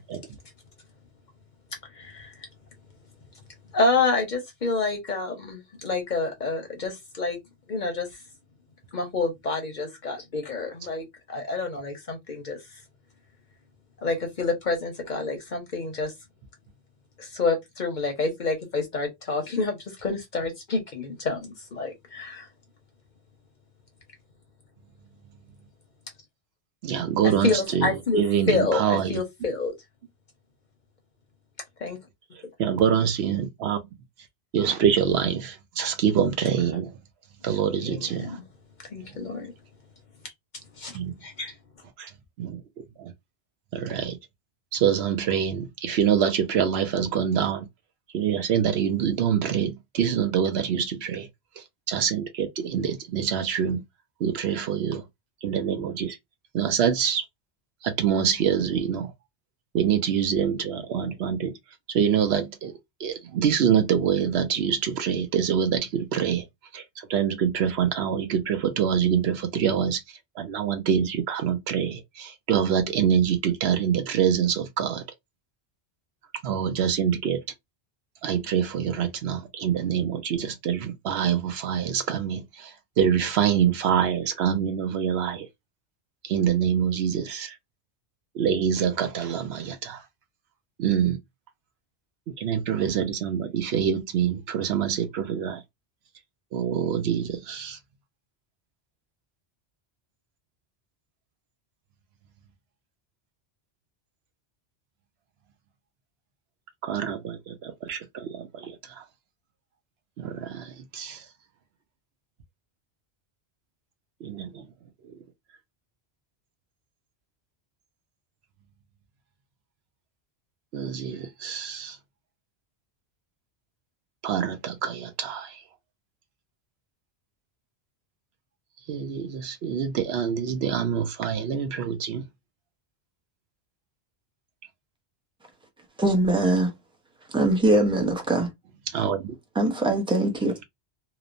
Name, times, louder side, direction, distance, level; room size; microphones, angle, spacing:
voice 1, 1.9-2.5 3.7-7.4 7.7-8.1 8.9-12.6 14.0-16.1 17.2-22.5 27.4-29.7 31.8-32.0 37.8-38.4 38.9-39.5 40.8-41.5, left 3 dB, 50° left, 0.7 m, -28 dB
voice 2, 26.8-29.2 32.6-33.8 34.5-36.9 37.4-38.4 40.9-41.1 42.0-42.1 42.4-42.6 43.0-43.1 43.7-44.2 44.7-47.7 48.1-51.3 51.9-53.8 54.2-55.0 55.4-56.2 56.5-57.2 57.8-59.1 59.7-61.5 61.9-62.7 63.0-66.4 66.7-66.8 67.1-70.0 70.4-75.0 76.4-77.4 78.2-85.5 86.2-87.5 88.3-90.0 90.8-91.2 92.4-95.6 96.5-97.8 106.8-109.0 110.2-111.2 114.2-114.6 120.7-122.0 124.2-125.6 128.9-132.2 138.9-139.3, right 8 dB, 70° right, 0.8 m, -25 dB
voice 3, 136.0-136.7 137.3-138.5 139.5-140.6, right 1 dB, 5° right, 0.4 m, -22 dB
3.0 x 2.1 x 2.4 m
omnidirectional pair, 1.1 m